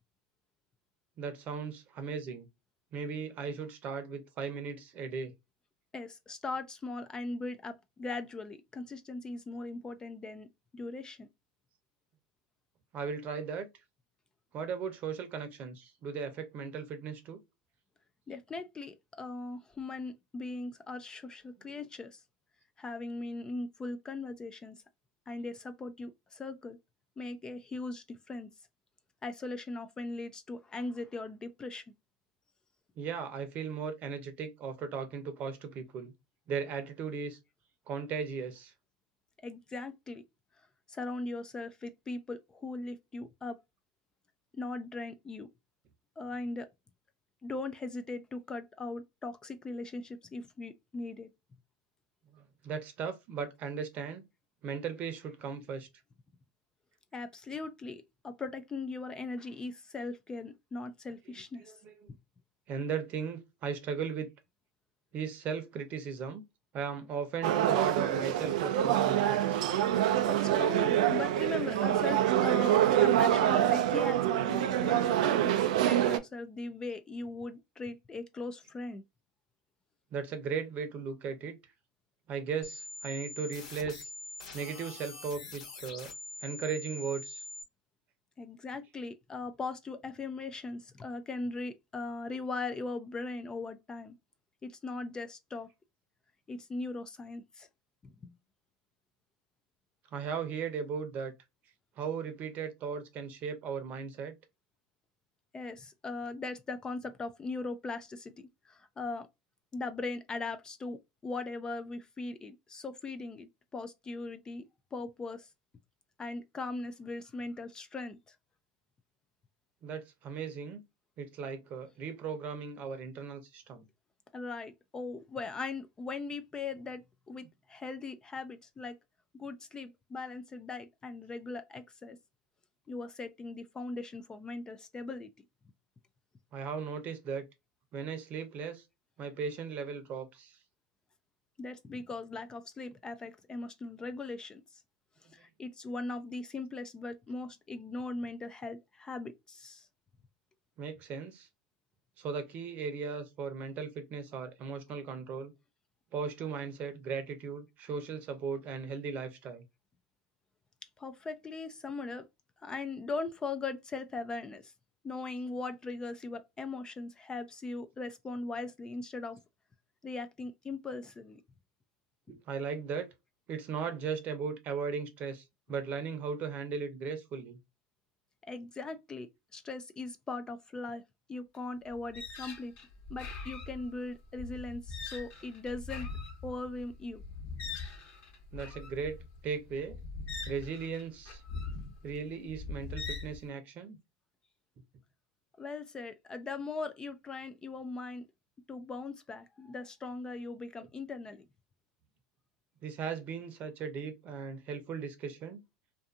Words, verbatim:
That sounds amazing. Maybe I should start with five minutes a day. Yes, start small and build up gradually. Consistency is more important than duration. I will try that. What about social connections? Do they affect mental fitness too? Definitely, uh, human beings are social creatures. Having meaningful conversations and a supportive circle make a huge difference. Isolation often leads to anxiety or depression. Yeah, I feel more energetic after talking to positive people. Their attitude is contagious. Exactly. Surround yourself with people who lift you up, not drain you. And don't hesitate to cut out toxic relationships if you need it. That's tough, but understand mental peace should come first. Absolutely. Uh, protecting your energy is self care, not selfishness. Another thing I struggle with is self criticism. I am often too hard on myself for pushing limits. It's common, but remember, self yourself the way you would treat a close friend. That's a great way to look at it. I guess I need to replace negative self talk with uh, encouraging words. Exactly. Uh, positive affirmations uh, can re- uh, rewire your brain over time. It's not just talk, it's neuroscience. I have heard about that, how repeated thoughts can shape our mindset. Yes, uh, that's the concept of neuroplasticity. Uh, the brain adapts to whatever we feed it. So, feeding it positivity, purpose, and calmness builds mental strength. That's amazing. It's like uh, reprogramming our internal system. Right. Oh, wh- and when we pair that with healthy habits like good sleep, balanced diet, and regular exercise, you are setting the foundation for mental stability. I have noticed that when I sleep less, my patient level drops. That's because lack of sleep affects emotional regulations. It's one of the simplest but most ignored mental health habits. Makes sense. So, the key areas for mental fitness are emotional control, positive mindset, gratitude, social support, and healthy lifestyle. Perfectly summed up. And don't forget self awareness. Knowing what triggers your emotions helps you respond wisely instead of reacting impulsively. I like that. It's not just about avoiding stress, but learning how to handle it gracefully. Exactly. Stress is part of life. You can't avoid it completely, but you can build resilience so it doesn't overwhelm you. That's a great takeaway. Resilience really is mental fitness in action. Well said. Uh, The more you train your mind to bounce back, the stronger you become internally. This has been such a deep and helpful discussion.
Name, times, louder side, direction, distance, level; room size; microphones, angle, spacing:
voice 1, 1.2-2.5 2.9-5.3 12.9-13.7 14.5-17.4 33.0-36.1 36.5-37.4 37.9-38.7 52.3-54.2 54.6-55.9 61.7-61.9 62.7-64.3 65.1-66.4 66.7-69.7 80.1-81.6 82.3-84.1 84.5-86.1 86.4-87.4 100.1-101.3 102.0-104.3 119.8-120.8 121.2-123.8 136.5-137.4 137.9-138.8 139.2-140.5 150.8-151.5 152.2-155.5 156.1-159.6 172.3-173.0 173.5-177.6 188.5-190.0 190.5-191.4 192.0-194.0 202.8-205.6, right 6 dB, 45° right, 0.7 m, -37 dB
voice 2, 5.9-10.5 10.7-11.3 18.3-22.2 22.8-24.8 25.3-26.8 27.2-28.5 29.2-31.8 39.4-40.2 40.9-43.6 44.5-45.5 46.2-46.7 47.4-51.3 57.1-61.8 70.2-79.0 88.4-94.1 94.6-95.7 96.5-97.7 98.0-98.3 105.5-108.3 108.6-109.3 109.7-115.5 116.2-118.4 124.3-129.0 129.3-132.2 132.9-135.3 141.6-144.8 145.3-149.9 161.0-162.2 162.6-164.7 165.0-169.4 170.0-171.4 178.5-181.0 181.3-182.7 183.1-186.1 186.4-187.2 195.6-198.3 198.7-201.4, left 3 dB, 20° left, 0.3 m, -39 dB
sound 1, 67.4-76.2, right 11 dB, 80° right, 0.4 m, -26 dB
sound 2, 82.6-87.6, left 2 dB, 85° left, 1.1 m, -44 dB
sound 3, 181.5-181.6 181.9-193.4, left 4 dB, 45° left, 1.1 m, -42 dB
2.5 x 2.5 x 2.3 m
supercardioid pair, 110°, 4 cm